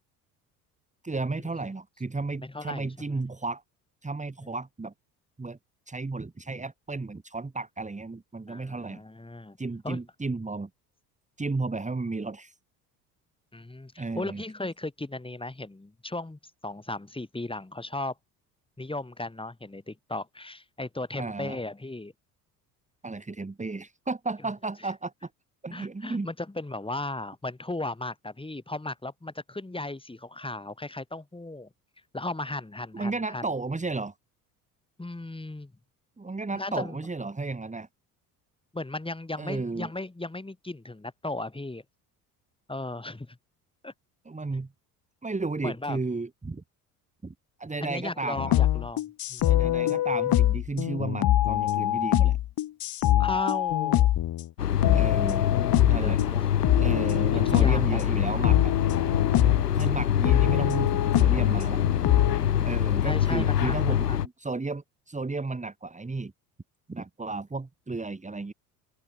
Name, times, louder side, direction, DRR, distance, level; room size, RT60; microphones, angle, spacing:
voice 1, 1.0-3.6 4.0-4.9 5.4-5.6 5.9-9.0 9.6-10.7 11.4-12.5 14.0-14.4 21.2-21.6 23.0-25.3 25.6-26.3 32.9-34.1 36.2-37.9 39.4-39.9 44.2-44.7 45.2-46.6 47.2-47.3 47.6-48.5 49.4-52.4 54.9-55.5 55.9-56.2 56.8-58.7 59.7-61.8 62.6-66.3 66.9-68.5, right 3 dB, 15° right, 3.0 m, -33 dB
voice 2, 2.4-2.9 8.5-9.6 9.8-10.0 13.5-18.1 18.8-22.1 25.7-31.7 32.1-33.4 35.0-35.7 36.5-37.0 38.7-41.8 42.7-43.4 43.8-43.9 45.6-46.0 47.8-49.6 53.2-54.1 54.9-55.4 56.0-56.5 57.1-58.1 62.4-64.2, left 2 dB, 10° left, 5.2 m, -36 dB
sound 1, 48.4-54.5 54.8-56.3 56.6-57.9 58.4-59.7 60.2-62.4, left 13 dB, 50° left, 2.2 m, -24 dB
sound 2, 54.6-64.3, left 10 dB, 90° left, 2.7 m, -25 dB
open air
hypercardioid pair, 65°, 46 cm